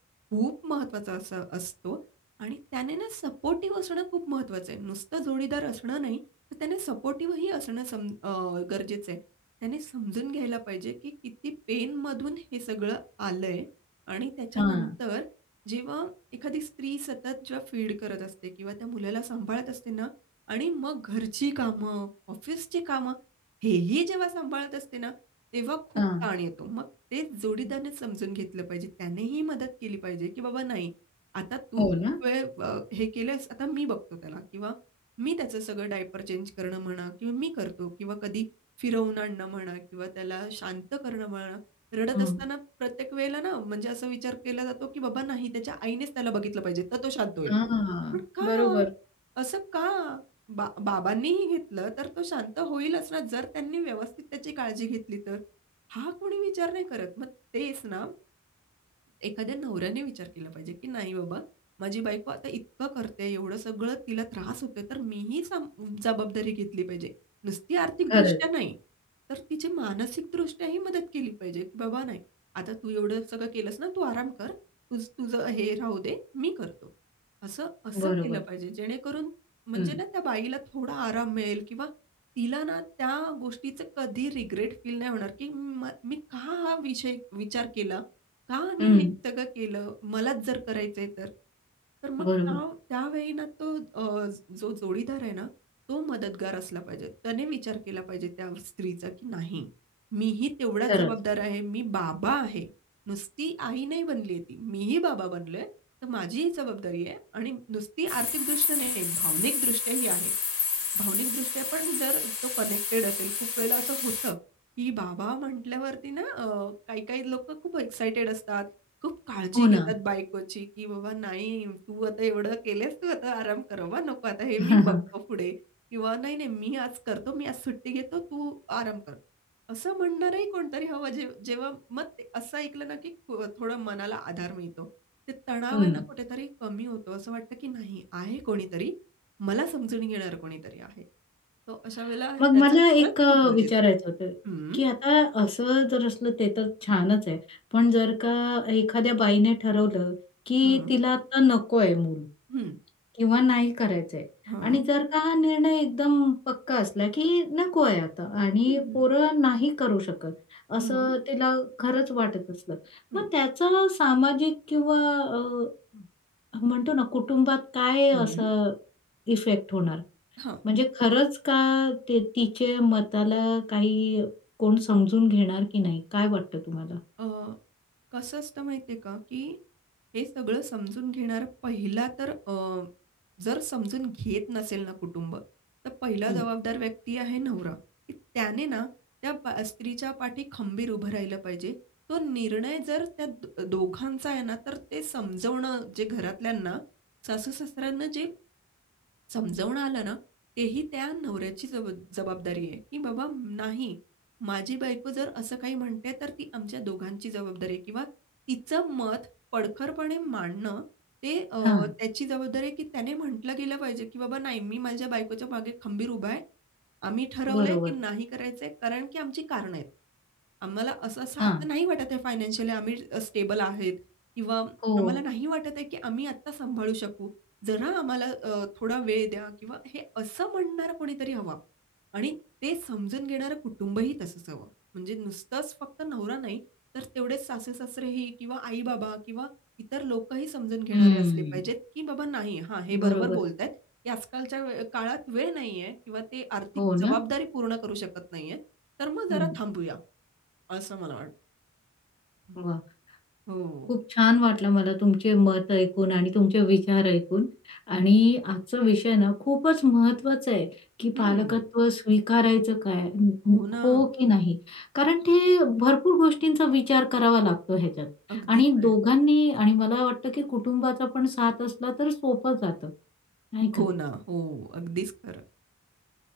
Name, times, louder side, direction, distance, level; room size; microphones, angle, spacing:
voice 1, 0.3-2.0 2.4-6.2 6.6-9.2 9.6-13.7 14.1-15.3 15.7-16.1 16.4-20.1 20.5-23.2 23.6-25.1 25.5-25.8 26.2-26.8 27.1-30.9 31.3-31.9 32.2-34.7 35.2-38.5 38.8-41.6 41.9-47.5 48.1-48.9 49.4-50.2 50.5-55.4 55.9-57.3 57.5-58.1 59.2-61.4 61.8-67.1 67.4-68.7 69.3-72.2 72.5-74.5 74.9-76.7 77.4-79.3 79.7-81.9 82.4-88.0 88.5-91.3 92.0-95.5 95.9-99.7 100.1-102.7 103.1-105.7 106.0-110.3 110.9-114.4 114.8-118.7 119.0-124.9 125.3-125.5 125.9-129.2 129.7-132.1 132.3-134.9 135.3-138.9 139.4-141.0 141.7-142.6 143.0-143.7 144.4-144.8 150.6-151.0 152.5-152.8 154.5-154.8 158.7-159.0 160.8-161.1 163.1-163.3 168.1-168.5 170.4-170.6 177.2-177.6 178.1-179.6 180.1-182.9 183.4-185.4 186.0-187.8 188.3-188.9 189.2-191.8 192.1-196.8 197.2-198.3 199.3-200.2 200.6-204.0 204.4-208.1 208.5-209.2 209.5-210.8 211.2-216.4 217.0-219.8 220.6-223.9 224.4-227.3 227.6-231.6 232.1-232.4 232.6-234.7 234.9-235.7 236.0-236.6 236.9-239.5 239.9-243.7 244.0-248.6 249.0-250.0 250.7-251.3 252.5-252.6 253.5-253.9 261.1-261.6 263.4-264.1 268.3-268.9 273.7-275.4, right 5 dB, 80° right, 0.4 m, -32 dB
voice 2, 14.6-14.9 26.0-26.3 31.8-32.2 42.2-42.4 47.5-48.9 68.1-68.4 77.9-78.4 79.7-80.0 88.8-89.1 92.2-92.6 100.9-101.1 119.5-119.9 124.6-125.0 135.7-136.0 142.4-144.3 144.8-147.4 147.7-150.1 150.5-152.3 153.2-154.2 154.6-160.3 160.7-162.4 162.7-162.8 163.1-165.7 165.9-166.0 166.5-168.7 169.3-170.0 170.6-174.3 174.6-177.0 186.3-186.4 211.6-211.9 217.5-217.9 221.4-221.7 224.8-225.2 240.9-241.6 242.9-243.4 246.8-247.2 249.3-249.6 252.6-252.8 253.9-260.7 261.0-268.1 268.5-272.9 273.5-273.8, left 3 dB, 25° left, 0.4 m, -23 dB
sound 1, 108.1-114.3, left 6 dB, 75° left, 1.0 m, -29 dB
3.1 x 2.0 x 2.5 m
head